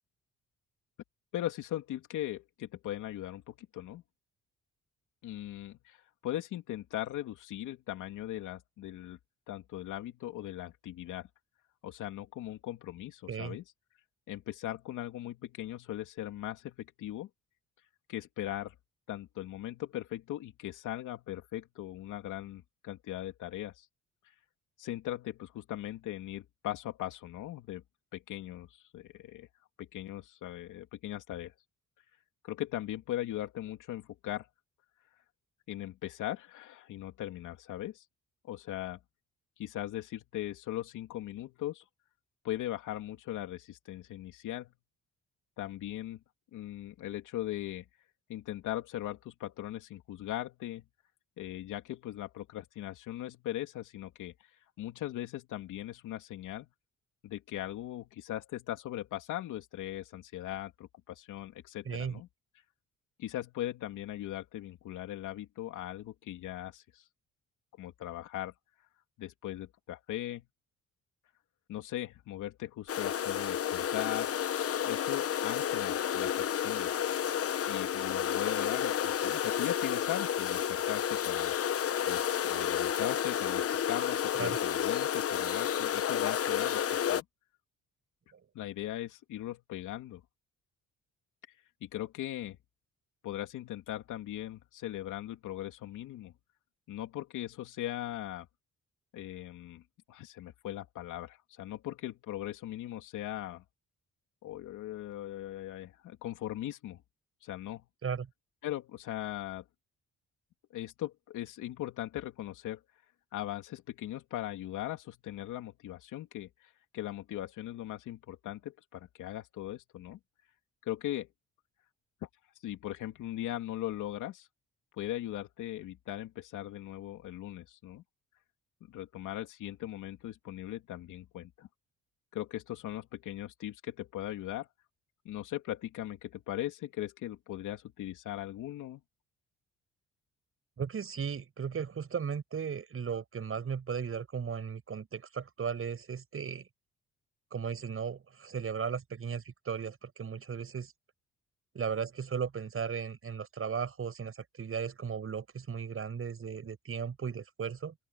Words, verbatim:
Pero sí son tips que que te pueden ayudar un poquito, ¿no? Mm, puedes intentar reducir el tamaño de las del tanto del hábito o de la actividad, o sea, no como un compromiso, Okey. ¿sabes? Empezar con algo muy pequeño suele ser más efectivo que esperar tanto el momento perfecto y que salga perfecto una gran cantidad de tareas. Céntrate, pues, justamente en ir paso a paso, ¿no? De pequeños, eh, pequeños, eh, pequeñas tareas. Creo que también puede ayudarte mucho a enfocar en empezar y no terminar, ¿sabes? O sea, quizás decirte solo cinco minutos puede bajar mucho la resistencia inicial. También, mm, el hecho de intentar observar tus patrones sin juzgarte, eh, ya que, pues, la procrastinación no es pereza, sino que muchas veces también es una señal de que algo quizás te está sobrepasando, estrés, ansiedad, preocupación, etcétera, Okey. ¿no? Quizás puede también ayudarte a vincular el hábito a algo que ya haces, como trabajar después de tu café, no sé, moverte justo después de despertar. Eso ancla las acciones y los vuelve hábitos, ¿no? O sea, tú ya tienes hábitos, despertarte para, pues, eh, levantarte, tender tu cama, Claro. cepillarte los dientes, arreglarte, eso ya son hábitos, ¿no? La idea es irlos pegando. Y creo que podrás intentar también celebrando el progreso mínimo, no porque eso sea, em, ay, se me fue la palabra, o sea, no porque el progreso mínimo sea, oy, oy, oy, oy, oy, oy, oy, oy, conformismo, o sea, no. Claro. Pero, o sea, esto es importante reconocer avances pequeños para ayudar a sostener la motivación, que que la motivación es lo más importante, pues, para que hagas todo esto, ¿no? Creo que si, por ejemplo, un día no lo logras, puede ayudarte a evitar empezar de nuevo el lunes, ¿no? Retomar al siguiente momento disponible también cuenta. Creo que estos son los pequeños tips que te puedo ayudar. No sé, platícame qué te parece, ¿crees que podrías utilizar alguno? Creo que sí, creo que justamente lo que más me puede ayudar como en mi contexto actual es, este, como dices, ¿no? Celebrar las pequeñas victorias, porque muchas veces la verdad es que suelo pensar en en los trabajos y en las actividades como bloques muy grandes de de tiempo y de esfuerzo.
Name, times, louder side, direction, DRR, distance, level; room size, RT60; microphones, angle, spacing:
voice 1, 1.3-4.0 5.2-9.2 9.5-11.3 11.8-13.6 14.3-17.3 18.1-18.7 19.1-23.8 24.8-27.8 28.1-28.7 28.9-29.5 29.8-31.5 32.4-34.5 35.7-38.0 38.4-39.0 39.6-41.8 42.4-44.7 45.6-46.2 46.5-47.8 48.3-50.9 51.4-54.3 54.8-56.7 57.2-62.3 63.2-67.0 67.8-68.5 69.2-70.5 71.7-76.9 77.7-81.6 82.1-87.2 88.5-90.2 91.8-92.6 93.2-96.3 96.9-98.5 99.1-99.8 100.1-103.6 104.4-107.0 107.4-107.8 108.6-109.6 110.7-112.8 113.3-116.5 116.9-120.2 120.8-121.3 122.6-124.5 125.0-128.0 128.9-131.7 132.3-134.7 135.2-139.0, left 13 dB, 85° left, 3.0 m, -39 dB
voice 2, 61.8-62.2 84.4-84.6 88.3-88.4 108.0-108.3 140.8-146.7 147.5-150.9 151.7-157.9, right 7 dB, 45° right, 7.3 m, -36 dB
sound 1, 72.9-87.2, left 9 dB, 50° left, 1.0 m, -31 dB
open air
cardioid pair, 90°, 30 cm